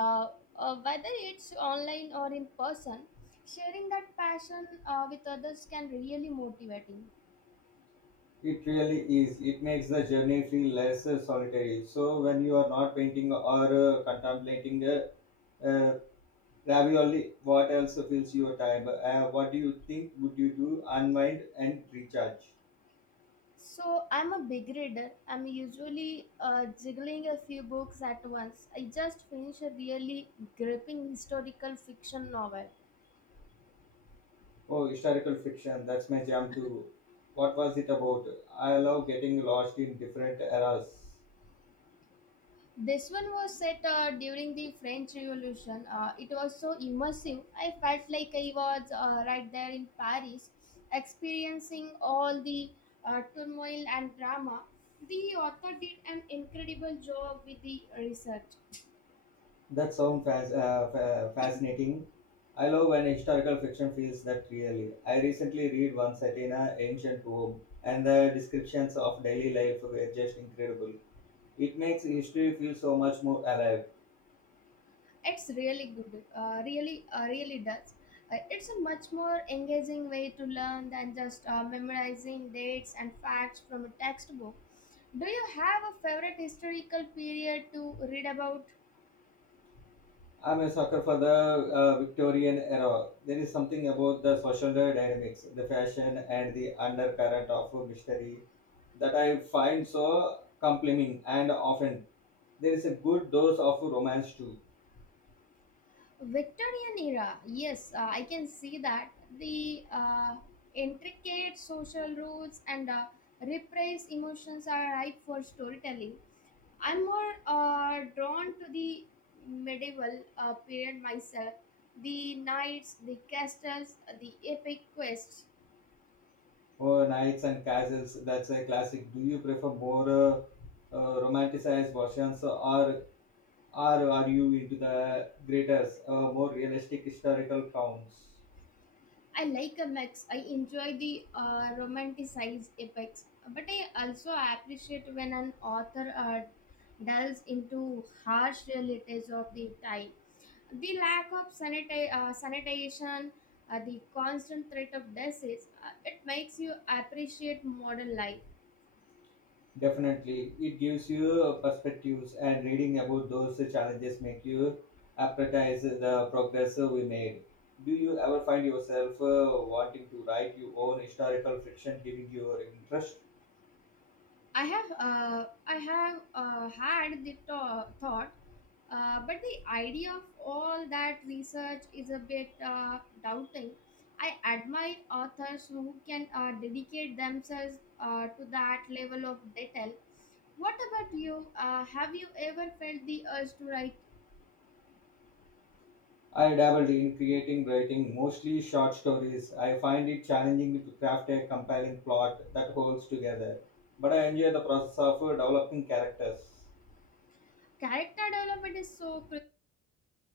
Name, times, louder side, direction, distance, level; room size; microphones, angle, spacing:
voice 1, 0.0-3.1 3.5-7.1 23.6-30.3 30.6-31.8 32.0-32.7 42.8-50.4 50.9-52.7 53.0-54.7 55.1-58.4 58.7-58.8 75.2-77.8 78.3-84.5 85.1-88.6 106.2-110.4 110.7-113.1 113.4-116.2 116.8-119.0 119.4-121.5 122.0-125.4 139.3-143.1 143.4-146.5 147.0-150.1 150.4-153.3 153.7-158.4 174.5-178.3 178.9-183.7 184.2-189.9 190.6-193.9 207.8-209.4, left 3 dB, 30° left, 0.4 m, -36 dB
voice 2, 8.4-15.0 15.6-16.0 16.7-22.3 34.7-36.9 37.4-40.8 59.7-62.0 62.6-70.9 71.6-73.8 90.4-98.4 98.9-102.0 102.6-104.6 126.8-130.4 130.9-133.0 133.7-138.1 159.7-164.8 165.2-167.4 167.8-173.1 196.3-203.6 204.0-206.3, left 5 dB, 60° left, 1.3 m, -30 dB
5.7 x 2.6 x 3.3 m
cardioid pair, 90°, 30 cm